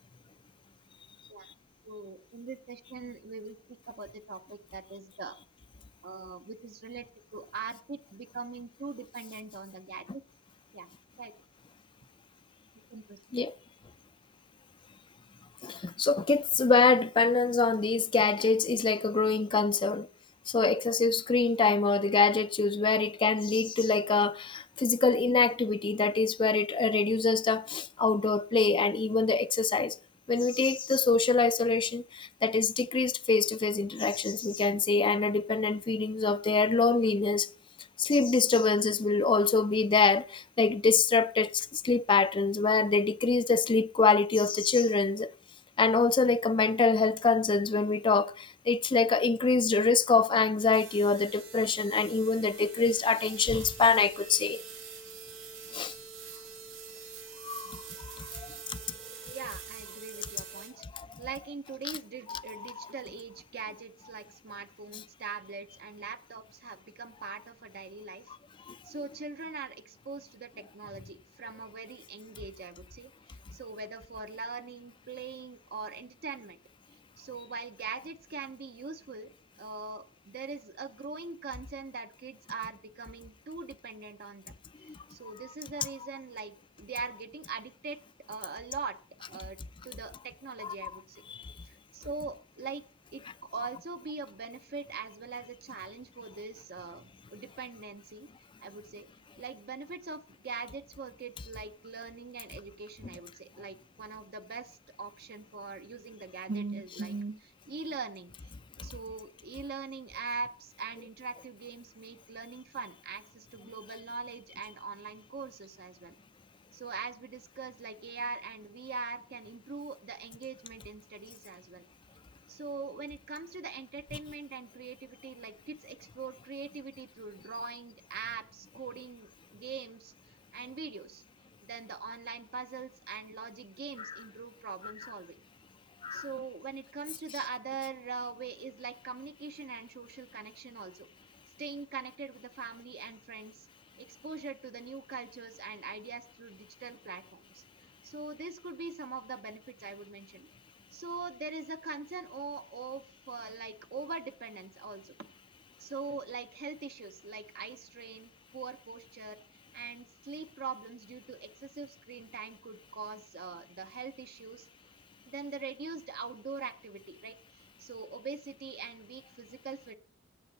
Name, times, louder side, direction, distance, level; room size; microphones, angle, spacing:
voice 1, 1.8-5.4 6.0-7.0 7.3-10.2 10.7-10.9 11.2-11.3 12.9-13.2 59.3-60.8 61.2-68.3 68.8-76.6 77.2-79.3 79.6-84.4 84.8-88.0 88.3-89.0 89.3-89.6 89.8-91.2 91.6-92.8 93.1-98.3 98.6-99.1 99.4-116.1 116.7-121.8 122.5-130.1 130.5-131.2 131.6-135.4 136.1-141.1 141.6-143.7 144.0-147.6 148.0-150.5 150.9-155.1 155.8-159.4 159.7-164.7 165.3-170.0, right 4 dB, 55° right, 0.7 m, -42 dB
voice 2, 15.6-20.1 20.5-30.0 30.3-37.5 38.0-45.3 45.8-54.6 55.7-55.9 57.4-57.8 58.2-58.3 58.7-58.9 59.3-59.4 62.3-62.4 68.7-68.8 90.8-90.9 91.3-91.4 134.0-134.2 136.0-136.3, left 4 dB, 25° left, 0.4 m, -25 dB
sound 1, 50.7-60.7, right 6 dB, 80° right, 4.8 m, -46 dB
15.0 x 8.2 x 4.0 m
head